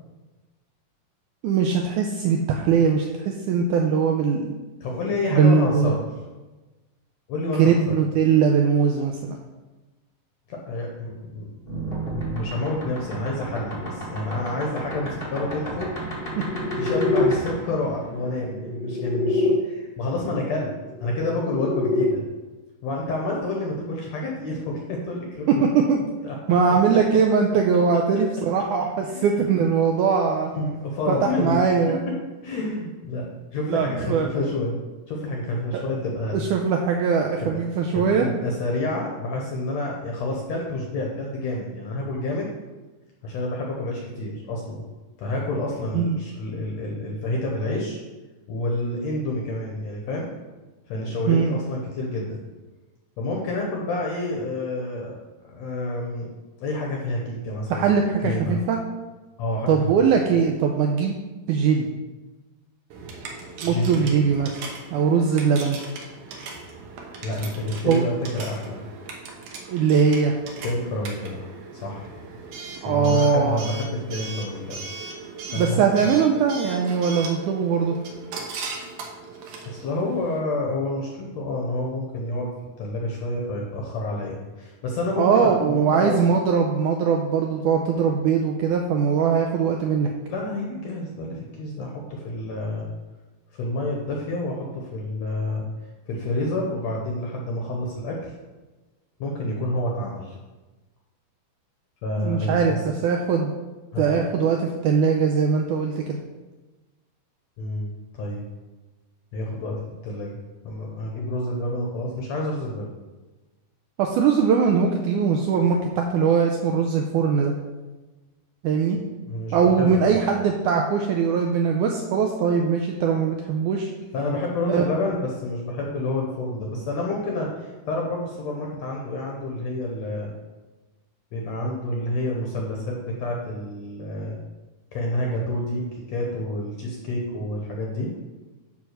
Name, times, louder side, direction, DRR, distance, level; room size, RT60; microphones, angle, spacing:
voice 1, 1.4-4.5 5.3-5.9 7.6-9.4 16.4-16.5 25.5-26.0 26.5-30.5 31.1-32.0 33.7-34.3 35.7-35.8 36.3-38.3 45.9-46.2 51.3-51.5 57.7-58.8 59.7-61.2 61.5-61.9 63.6-64.5 64.9-65.8 67.8-68.1 69.7-70.3 72.8-73.6 75.5-77.9 85.2-90.1 102.2-102.8 103.0-103.5 104.0-106.2 114.0-117.5 118.6-119.0 119.5-123.9 124.7-124.8, right 6 dB, 90° right, 2 dB, 1.8 m, -21 dB
voice 2, 4.8-6.0 7.3-8.0 10.5-15.9 16.8-20.7 21.0-22.2 22.8-25.8 26.2-26.3 29.1-29.4 30.5-31.6 31.9-32.0 32.4-34.8 35.1-36.4 37.4-37.6 37.9-42.5 43.2-44.8 45.2-48.0 48.5-50.3 50.9-52.4 53.2-55.2 55.4-56.3 56.6-58.6 59.4-60.1 63.6-63.9 67.2-68.8 70.6-71.5 71.7-72.1 72.8-74.8 75.5-75.8 79.6-82.5 82.8-86.2 90.3-92.9 93.5-95.7 96.1-98.2 99.2-100.4 102.0-102.9 103.9-104.2 107.6-108.4 109.3-109.7 110.0-110.4 110.6-112.9 119.3-120.1 124.1-130.3 131.3-134.4 134.9-138.1, left 1 dB, 70° left, -1 dB, 1.7 m, -29 dB
sound 1, 11.7-19.6 20.8-22.1, left 2 dB, 90° left, 0.5 m, -28 dB
Coin (dropping) / Alarm, 62.9-80.4, right 4 dB, 70° right, 2.3 m, -38 dB
9.5 x 3.5 x 6.5 m, 1.2 s
omnidirectional pair, 4.2 m